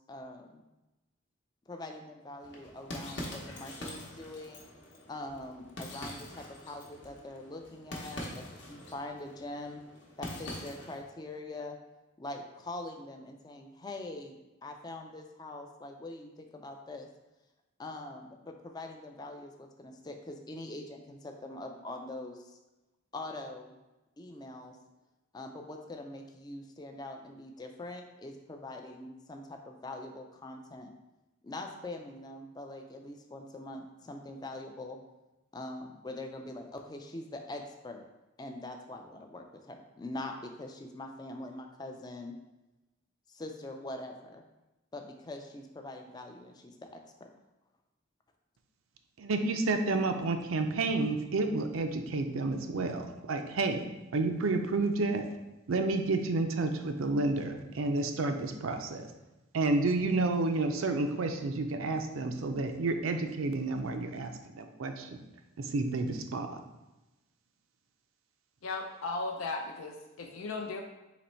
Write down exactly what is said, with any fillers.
um, providing them value around what the market is doing, um, around the type of houses that they're looking at. If you find a gem that fits their criteria, like calling them and saying, hey, I found this house, like, what do you think about this? Um, but providing them value is what's going to stick, because any agent can set them up on those auto emails. Um, but what's going to make you stand out and be different is providing some type of valuable content, not spamming them, but like at least once a month, something valuable, um, where they're going to be like, okay, she's the expert, and that's why I want to work with her. Not because she's my family, my cousin, sister, whatever, but because she's providing value and she's the expert. And if you set them up on campaigns, it will educate them as well. Like, hey, are you pre-approved yet? Let me get you in touch with the lender and let's start this process. And do you know, you know, certain questions you can ask them so that you're educating them while you're asking them questions and see if they respond. Yep, all of that, because if you don't do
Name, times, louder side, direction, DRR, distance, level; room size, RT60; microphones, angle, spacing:
voice 1, 0.1-0.6 1.7-4.7 5.1-9.8 10.2-11.8 12.2-17.1 17.8-22.6 23.1-23.8 24.2-24.8 25.3-30.9 31.4-35.0 35.5-38.0 38.4-42.3 43.3-44.4 44.9-47.0, left 2 dB, 20° left, 4 dB, 0.3 m, -43 dB
sound 1, 2.4-11.1, left 1 dB, 60° left, 0.9 m, -44 dB
voice 2, 49.2-53.8 54.1-55.3 55.7-59.1 59.5-65.2 65.6-66.6, right 3 dB, 90° right, 6 dB, 0.5 m, -30 dB
voice 3, 68.6-70.8, left 3 dB, 85° left, 2 dB, 0.5 m, -36 dB
4.1 x 3.0 x 4.3 m, 1.0 s
head